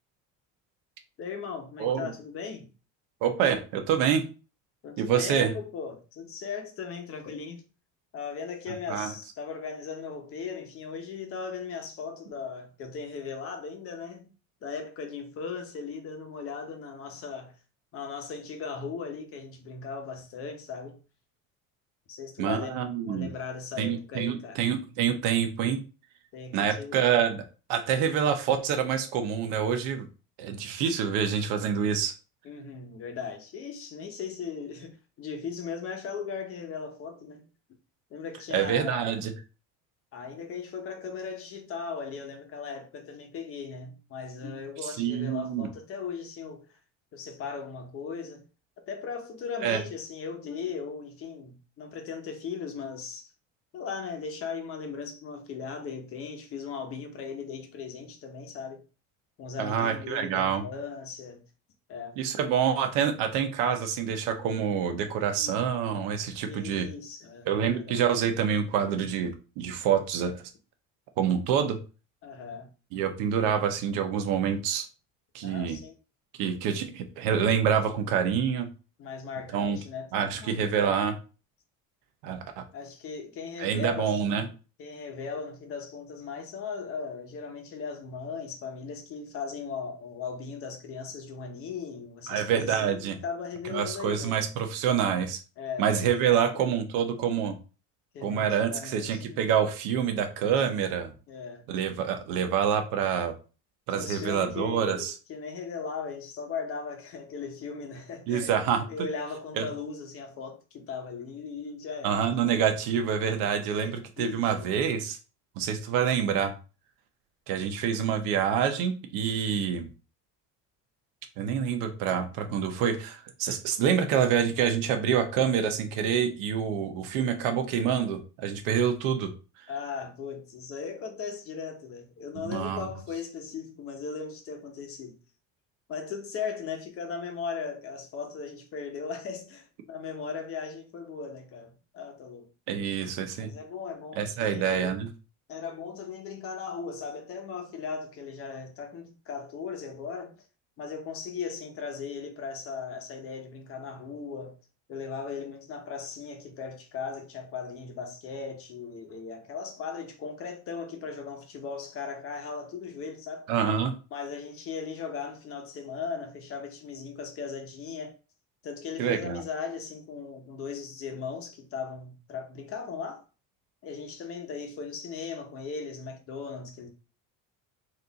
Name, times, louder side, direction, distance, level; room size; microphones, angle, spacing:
voice 1, 1.2-2.7 4.8-7.6 8.1-14.3 14.6-17.5 17.9-21.0 22.1-24.6 26.3-26.9 32.4-37.5 38.1-39.1 40.1-46.7 47.1-48.4 48.9-53.3 53.7-58.8 59.4-61.4 61.9-62.5 65.4-65.6 66.4-68.0 72.2-72.7 75.4-75.9 79.0-80.6 82.7-84.5 84.8-94.5 95.6-96.6 98.1-99.4 101.3-101.7 103.9-108.5 108.9-112.5 113.7-114.7 129.7-135.1 135.9-142.5 143.4-145.0 145.5-150.3 150.8-154.6 154.9-163.5 164.1-168.1 168.6-173.2 173.8-176.9, left 5 dB, 40° left, 0.9 m, -38 dB
voice 2, 1.8-2.1 3.2-4.2 5.0-5.5 8.9-9.1 22.4-23.3 23.8-25.8 26.5-27.4 27.7-30.1 30.4-32.1 38.5-39.3 45.0-45.7 49.6-49.8 59.6-60.6 62.2-66.9 67.5-70.3 71.2-71.8 72.9-74.9 75.3-75.8 76.4-78.7 79.5-79.8 80.1-81.2 82.2-82.6 83.6-84.4 92.3-93.2 93.7-95.4 95.8-97.6 98.2-101.1 101.7-103.3 103.9-105.1 108.3-108.9 109.6-109.7 112.0-115.2 115.6-116.5 117.5-119.9 121.4-129.3 132.4-132.9 142.7-143.5 144.2-145.1 163.5-163.9 169.0-169.4, right 8 dB, 80° right, 1.0 m, -27 dB
4.2 x 2.6 x 4.0 m
cardioid pair, 170°, 33 cm